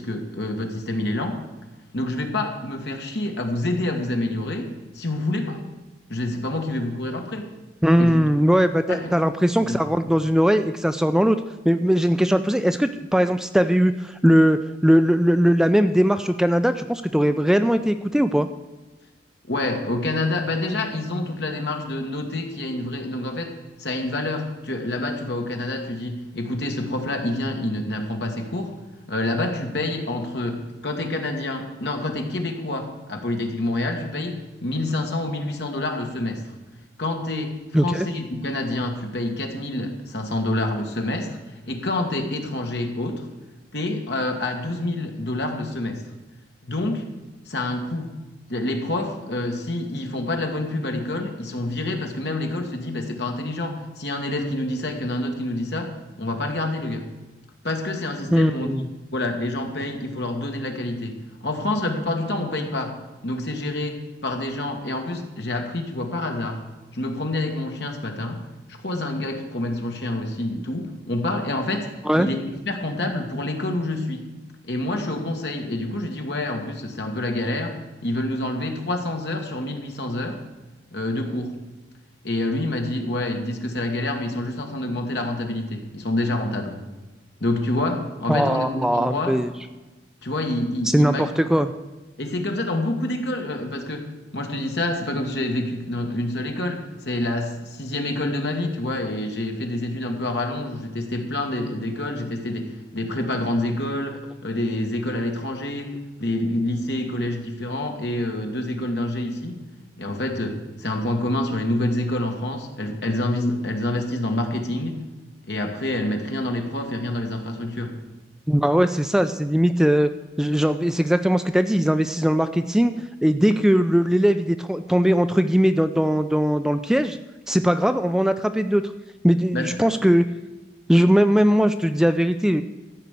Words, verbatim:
que euh, votre système il est lent. Donc je ne vais pas me faire chier à vous aider à vous améliorer si vous ne voulez pas. Ce n'est pas moi qui vais vous courir après. Mmh, ouais, bah t'as, t'as l'impression que ça rentre dans une oreille et que ça sort dans l'autre. Mais, mais j'ai une question à te poser. Est-ce que, par exemple, si tu avais eu le, le, le, le, la même démarche au Canada, tu penses que tu aurais réellement été écouté ou pas? Ouais, au Canada, bah déjà, ils ont toute la démarche de noter qu'il y a une vraie... Donc en fait, ça a une valeur. Tu, là-bas, tu vas au Canada, tu dis, écoutez, ce prof-là, il vient, il n'apprend pas ses cours. Euh, là-bas, tu payes entre... Quand tu es canadien, non, quand tu es québécois à Polytechnique Montréal, tu payes mille cinq cents ou mille huit cents dollars le semestre. Quand tu es français okay. ou canadien, tu payes quatre mille cinq cents dollars le semestre. Et quand tu es étranger autre, tu es euh, à douze mille dollars le semestre. Donc, ça a un coût. Les profs, euh, s'ils ne font pas de la bonne pub à l'école, ils sont virés parce que même l'école se dit bah, c'est pas intelligent. S'il y a un élève qui nous dit ça et qu'il y en a un autre qui nous dit ça, on va pas le garder, le gars. Parce que c'est un système où on dit voilà, les gens payent, il faut leur donner de la qualité. En France, la plupart du temps, on ne paye pas. Donc c'est géré par des gens. Et en plus, j'ai appris, tu vois, par hasard, je me promenais avec mon chien ce matin, je croise un gars qui promène son chien aussi et tout. On parle et en fait, ouais. il est expert comptable pour l'école où je suis. Et moi, je suis au conseil. Et du coup, je dis ouais, en plus, c'est un peu la galère. Ils veulent nous enlever trois cents heures sur mille huit cents heures euh, de cours. Et lui, il m'a dit ouais, ils disent que c'est la galère, mais ils sont juste en train d'augmenter la rentabilité. Ils sont déjà rentables. Donc tu vois, en fait, oh, on est au endroit, tu vois, il, il, c'est il n'importe quoi. Et c'est comme ça dans beaucoup d'écoles, euh, parce que moi je te dis ça, c'est pas comme si j'avais vécu dans une seule école, c'est la sixième école de ma vie, tu vois, et j'ai fait des études un peu à rallonge, j'ai testé plein d'écoles, j'ai testé des, des prépas grandes écoles, euh, des écoles à l'étranger, des lycées et collèges différents, et euh, deux écoles d'ingé ici. Et en fait, c'est un point commun sur les nouvelles écoles en France, elles, elles, investissent, elles investissent dans le marketing, et après, elles mettent rien dans les profs et rien dans les infrastructures. Bah ouais, c'est ça, c'est limite, euh, genre, c'est exactement ce que tu as dit, ils investissent dans le marketing, et dès que le- l'élève il est tro- tombé entre guillemets dans, dans, dans, dans le piège, c'est pas grave, on va en attraper d'autres. Mais tu- Bah, je pense que, je- même, même moi, je te dis la vérité,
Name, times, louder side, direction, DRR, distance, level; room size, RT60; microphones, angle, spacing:
voice 1, 0.0-1.4 1.9-5.6 6.1-7.5 8.0-8.2 8.9-9.1 9.7-9.8 19.5-23.5 23.8-28.7 29.1-36.4 37.0-43.3 43.7-46.0 46.6-47.0 47.5-48.2 48.5-57.1 57.6-58.7 59.1-63.0 63.2-66.6 66.9-68.4 68.7-71.9 72.1-74.3 74.7-80.4 80.9-81.6 82.2-86.8 87.4-89.4 90.2-91.3 92.2-105.9 106.2-109.6 110.0-115.0 115.5-118.0 129.5-129.9, left 1 dB, 65° left, 3 dB, 1.7 m, -27 dB
voice 2, 7.8-11.4 11.7-18.5 37.7-38.1 58.3-58.9 72.0-72.3 88.3-89.5 90.8-91.7 118.5-120.1 120.4-122.9 123.2-127.2 127.5-128.8 129.2-130.3 130.9-132.6, equal, 5° right, 9 dB, 0.3 m, -19 dB
14.0 x 5.2 x 8.2 m, 1.1 s
head